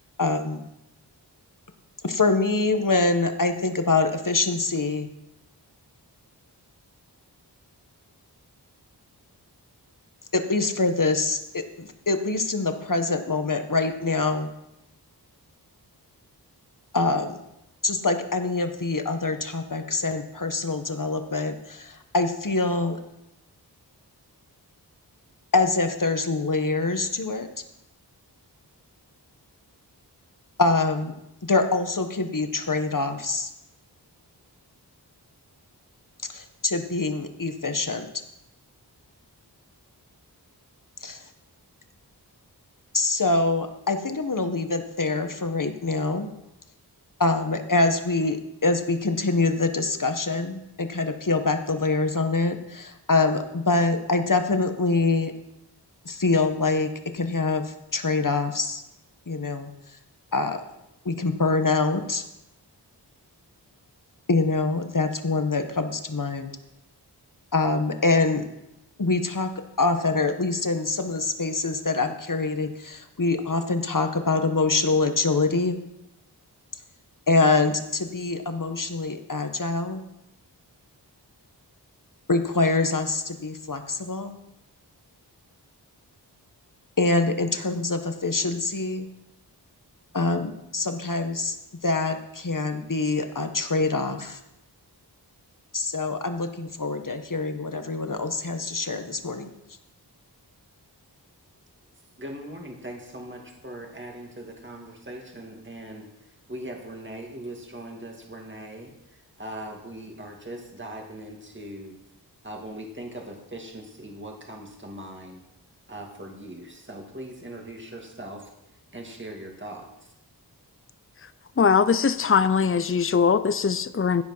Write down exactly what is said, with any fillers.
Um, for me, when I think about efficiency, at least for this, it, at least in the present moment right now, uh, just like any of the other topics in personal development, I feel as if there's layers to it. Um, there also can be trade-offs to being efficient. So I think I'm going to leave it there for right now. Um, as we as we continue the discussion and kind of peel back the layers on it. Um, but I definitely feel like it can have trade-offs, you know. Uh, we can burn out, you know, that's one that comes to mind. Um, and we talk often, or at least in some of the spaces that I'm curating, we often talk about emotional agility. And to be emotionally agile requires us to be flexible. And in terms of efficiency, um, sometimes that can be a trade-off. So I'm looking forward to hearing what everyone else has to share this morning. Good morning. Thanks so much for adding to the conversation. And we have Renee who has joined us. Renee, uh, we are just diving into uh, when we think of efficiency, what comes to mind uh, for you? So please introduce yourself and share your thoughts. Well, this is timely as usual. This is Renee.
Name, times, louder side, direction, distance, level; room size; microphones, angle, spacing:
voice 1, 0.2-0.7 2.0-5.1 10.3-14.5 16.9-17.4 17.8-23.0 25.5-27.5 30.6-31.1 31.4-33.5 36.3-38.1 41.0-41.2 42.9-46.3 47.2-55.3 56.0-58.8 59.3-59.7 60.3-60.6 61.0-62.2 64.3-66.5 67.5-68.5 69.0-69.5 69.8-75.8 77.3-80.0 82.3-84.4 87.0-89.1 90.1-91.6 91.8-94.4 95.7-99.5, left 3 dB, 50° left, 1.4 m, -25 dB
voice 2, 102.2-106.1 106.5-108.9 109.4-112.0 112.4-115.4 115.9-118.5 118.9-120.1, right 1 dB, 30° right, 2.2 m, -40 dB
voice 3, 121.6-124.2, left 6 dB, 30° left, 0.6 m, -21 dB
16.0 x 7.2 x 5.7 m
wide cardioid pair, 45°, 41 cm